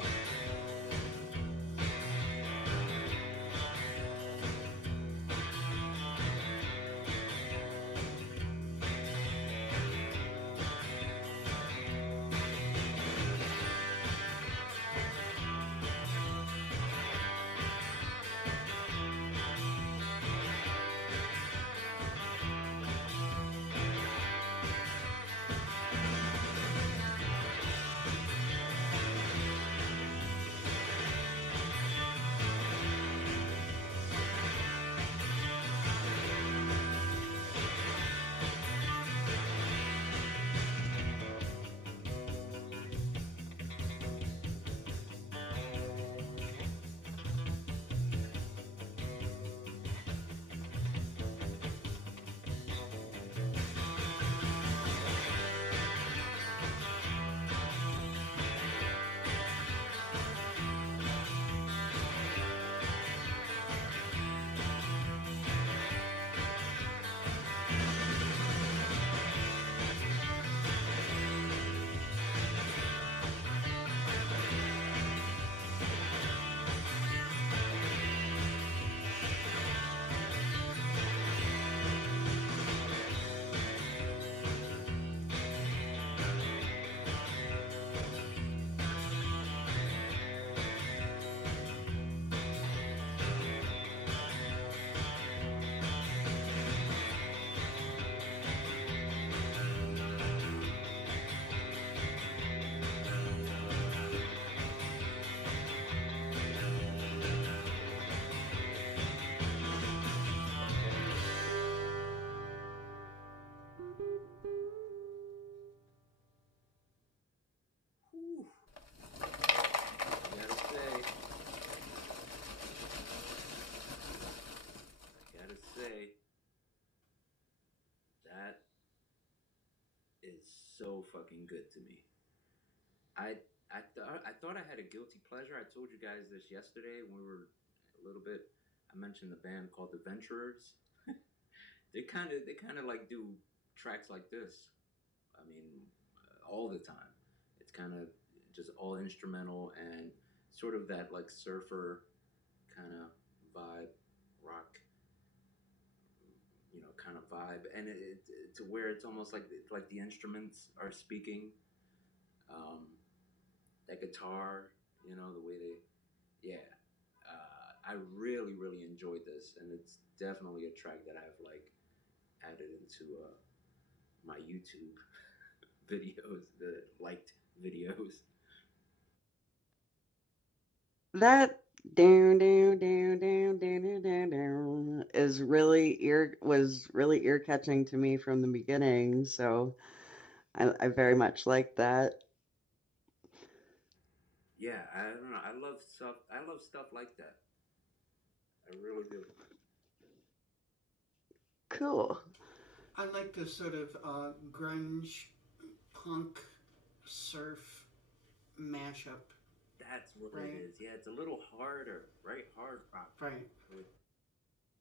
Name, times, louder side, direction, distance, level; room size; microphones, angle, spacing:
voice 1, 0.0-115.9 202.9-205.3 205.6-207.9 208.5-209.4 210.3-210.6 213.2-214.0, right 1 dB, 80° left, 3.3 m, -36 dB
Guitar, 110.6-113.1 113.8-115.7, right 7 dB, 60° right, 0.5 m, -42 dB
voice 2, 118.1-118.7 120.2-121.0 125.3-126.1 128.2-128.5 130.2-132.0 133.2-133.4 133.7-137.5 138.0-138.4 138.9-141.2 141.5-143.4 143.8-144.7 145.3-145.9 146.2-147.1 147.7-152.0 152.7-153.1 153.4-153.9 154.4-154.6 156.2-156.3 156.7-161.5 162.5-163.0 163.9-164.7 165.0-165.8 166.4-166.8 167.1-171.6 172.4-173.4 174.2-175.5 175.8-177.2 177.5-178.7 194.6-197.3 198.6-199.2 209.8-213.1 213.7-213.8, left 2 dB, 40° left, 1.6 m, -47 dB
sound 1, 118.7-125.9, left 3 dB, 55° left, 1.1 m, -40 dB
voice 3, 181.1-181.5 182.0-192.1 193.4-193.5 201.7-202.5, equal, 5° right, 0.5 m, -29 dB
10.5 x 7.4 x 2.8 m
wide cardioid pair, 50°, 30 cm